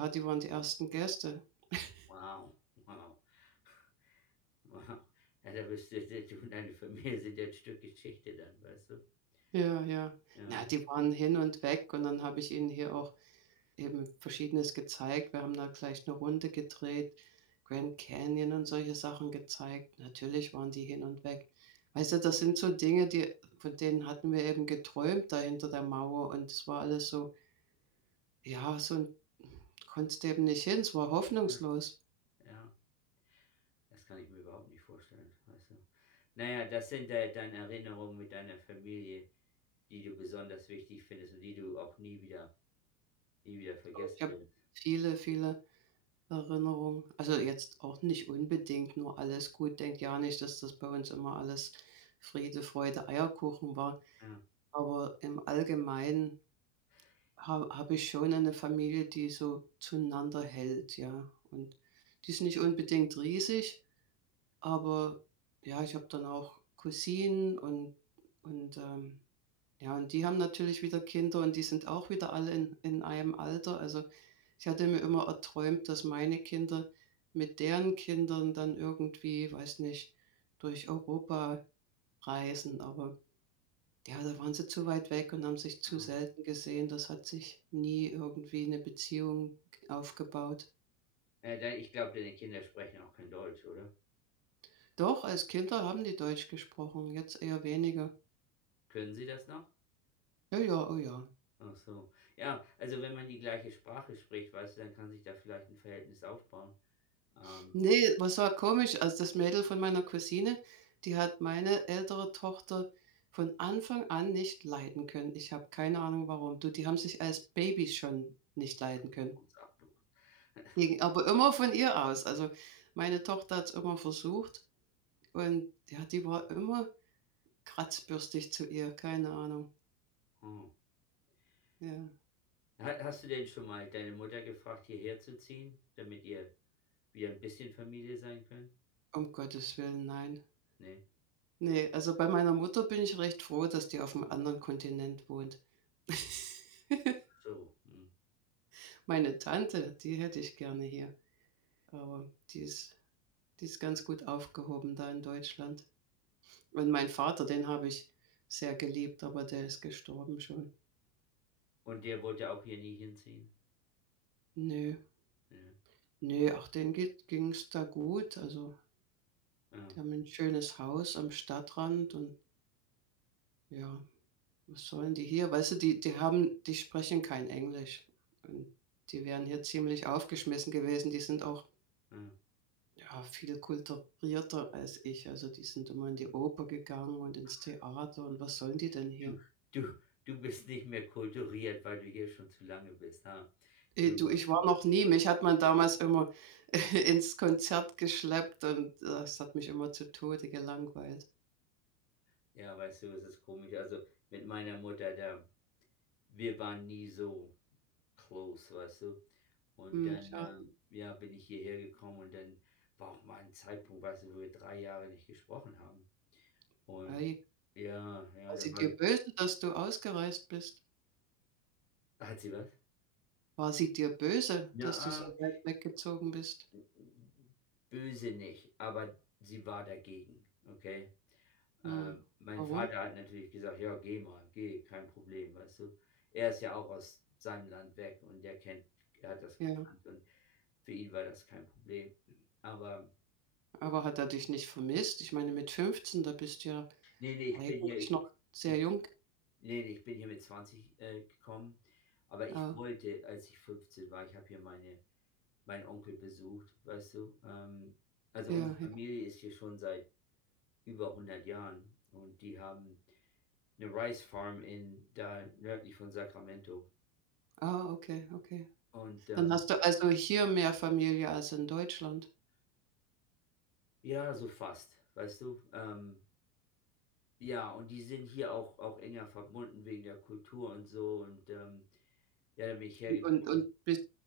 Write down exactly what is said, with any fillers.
Ja, die waren die ersten Gäste. Wow, wow. Wow. Ja, da bist du du und deine Familie sind ja 'n Stück Geschichte dann, weißt du? Ja, ja. Ja. Na, die waren hin und weg und dann habe ich ihnen hier auch eben Verschiedenes gezeigt. Wir haben da gleich 'ne Runde gedreht, Grand Canyon und solche Sachen gezeigt. Natürlich waren die hin und weg. Weißt du, das sind so Dinge, die von denen hatten wir eben geträumt da hinter der Mauer und es war alles so ja, so 'n konntest eben nicht hin, es war Ja. hoffnungslos. Ja. Das kann ich mir überhaupt nicht vorstellen, weißt du? Na ja, das sind de deine Erinnerungen mit deiner Familie, die du besonders wichtig findest und die du auch nie wieder nie wieder Oh, ich vergessen habe willst. viele, viele Erinnerungen. Also, jetzt auch nicht unbedingt nur alles gut. Denke ja nicht, dass das bei uns immer alles Friede, Freude, Eierkuchen war. Ja. Aber im Allgemeinen ha habe ich schon eine Familie, die so zueinander hält, ja. Und die ist nicht unbedingt riesig, aber ja, ich habe dann auch Cousinen und und, ähm ja, und die haben natürlich wieder Kinder und die sind auch wieder alle in in einem Alter. Also, ich hatte mir immer erträumt, dass meine Kinder mit deren Kindern dann irgendwie, weiß nicht, durch Europa reisen, aber ja, da waren sie zu weit weg und haben sich zu Mhm. selten gesehen. Das hat sich nie irgendwie 'ne Beziehung g aufgebaut. Äh, de ich glaube, deine Kinder sprechen auch kein Deutsch, oder? Doch, als Kinder haben die Deutsch gesprochen, jetzt eher weniger. Können sie das noch? Ja, ja, oh ja. Ach so. Ja, also, wenn man die gleiche Sprache spricht, weißt du, dann kann sich da vielleicht 'n Verhältnis aufbauen. Ähm Ne, was war komisch, also, das Mädel von meiner Cousine, die hat meine ältere Tochter von Anfang an nicht leiden können. Ich habe keine Ahnung warum. Du, die haben sich als Babys schon nicht leiden können. Sag du. Ging aber immer von ihr aus. Also, meine Tochter hat's immer versucht und ja, die war immer kratzbürstig zu ihr, keine Ahnung. Mhm. Ja. Ha hast du denn schon mal deine Mutter gefragt, hierher zu ziehen, damit ihr wieder 'n bisschen Familie sein könnt? Um Gottes Willen, nein. Ne? Ne, also, bei meiner Mutter bin ich recht froh, dass die auf'm anderen Kontinent wohnt. So, mhm. Meine Tante, die hätte ich gerne hier, aber die ist die ist ganz gut aufgehoben da in Deutschland. Und mein Vater, den habe ich sehr geliebt, aber der ist gestorben schon. Und der wollte auch hier nie hinziehen? Nö. Ja. Ne, ach, denen geht ging's da gut. Also die Ja. haben 'n schönes Haus am Stadtrand und ja, was sollen die hier? Weißt du, die die haben die sprechen kein Englisch und die wären hier ziemlich aufgeschmissen gewesen. Die sind auch Ja. ja, viel kulturierter als ich. Also, die sind immer in die Oper gegangen und ins Theater und was sollen die denn Du hier? du du bist nicht mehr kulturiert, weil du hier schon zu lange bist, ha? Äh, du, Du ich war noch nie mich hat man damals immer ins Konzert geschleppt und das hat mich immer zu Tode gelangweilt. Ja, weißt du, es ist komisch. Also, mit meiner Mutter, da wir waren nie so close, weißt du? Und Mhm, dann, schade. ähm, ja, bin ich hierher gekommen und dann war auch mal 'n Zeitpunkt, weißt du, wo wir drei Jahre nicht gesprochen haben. Und Ei. ja, ja, War da sie dir war böse, dass du ausgereist bist? Hat sie was? War sie dir böse, Ja, dass du so ähm weit weggezogen bist? Böse nicht, aber sie war dagegen, okay? Mhm. Ähm, mein Warum? Vater hat natürlich gesagt: „Ja, geh mal, geh, kein Problem“, weißt du? Er ist ja auch aus seinem Land weg und der kennt er hat das Ja. gekannt und für ihn war das kein Problem. Aber Aber hat er dich nicht vermisst? Ich meine, mit fünfzehn, da bist du ja Ne, ne, ich bin hier eigentlich ich noch sehr jung. ne, ne, ich bin hier mit zwanzig, äh, gekommen, aber ich Ah. wollte, als ich fünfzehn war ich habe hier meine meinen Onkel besucht, weißt du? Ähm, also, unsere Ja, ja. Familie ist hier schon seit über hundert Jahren und die haben 'ne Rice Farm in da nördlich von Sacramento. Ah, okay, okay. Und, Dann ähm hast du also hier mehr Familie als in Deutschland? Ja, so fast, weißt du? Ähm ja, und die sind hier auch auch enger verbunden wegen der Kultur und so und, ähm, ja, da bin ich Und und hergekommen. und bist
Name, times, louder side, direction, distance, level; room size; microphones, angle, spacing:
voice 1, 0.0-1.4 1.7-2.1 9.5-10.1 10.5-13.1 13.8-17.1 17.7-23.3 23.6-27.3 28.4-29.1 29.4-29.6 29.9-31.9 43.9-44.3 44.8-45.5 46.3-53.9 54.7-56.3 57.4-61.3 61.5-61.7 62.2-63.7 64.6-65.1 65.6-67.9 68.4-69.1 69.8-74.3 74.6-76.8 77.3-80.0 80.6-81.6 82.2-83.1 84.0-89.5 89.9-90.6 95.0-98.1 100.5-101.3 107.4-112.8 113.3-118.3 118.6-119.3 120.8-124.5 125.3-126.9 127.7-129.7 131.8-132.1 139.1-140.4 141.6-145.5 146.1-147.2 148.7-151.1 151.9-152.9 153.6-155.8 156.5-158.0 158.5-160.7 164.6-165.0 166.2-168.7 170.0-172.3 173.7-174.0 174.7-178.0 178.5-178.6 179.1-181.6 183.0-189.4 194.0-201.2 209.9-210.5 217.1-217.3 218.5-220.7 223.6-226.5 231.8-232.2 232.6-232.9 239.6-239.8 243.8-246.8 247.6-247.7 248.1-248.2 248.5-249.0 252.5-252.7 258.5-258.9 267.6-268.7 269.4-272.3 283.1-284.0, right 9 dB, 50° right, 3.2 m, -35 dB
voice 2, 2.1-2.5 2.9-4.2 4.7-9.0 10.3-10.7 31.5-31.6 32.4-32.7 33.3-33.5 33.9-39.2 39.9-42.5 43.4-44.4 54.2-54.4 56.9-57.1 85.8-86.1 91.4-93.9 98.9-99.7 101.6-106.7 107.3-107.8 119.5-119.7 120.2-120.8 130.4-130.7 132.8-136.5 137.1-138.7 140.8-141.0 147.4-148.1 161.9-163.5 165.5-165.7 169.7-170.0 182.1-182.3 187.6-187.7 188.8-188.9 189.2-194.3 202.5-205.5 206.3-207.5 208.2-209.2 209.8-212.6 213.0-216.0 216.3-216.5 216.9-217.2 217.8-218.9 222.2-222.7 224.7-225.6 226.7-227.5 227.9-231.1 231.4-231.6 231.8-235.9 236.3-238.8 239.1-239.6 239.8-240.5 240.8-242.1 242.6-243.1 247.0-248.1 248.7-248.8 249.6-252.0 252.3-255.0 255.7-257.9 258.3-260.0 260.9-263.0 263.8-266.8 268.9-269.6 274.0-276.2 277.4-281.8 282.6-283.6, left 5 dB, 75° left, 5.0 m, -45 dB
13.5 x 7.7 x 3.2 m
hypercardioid pair, 95°, 49 cm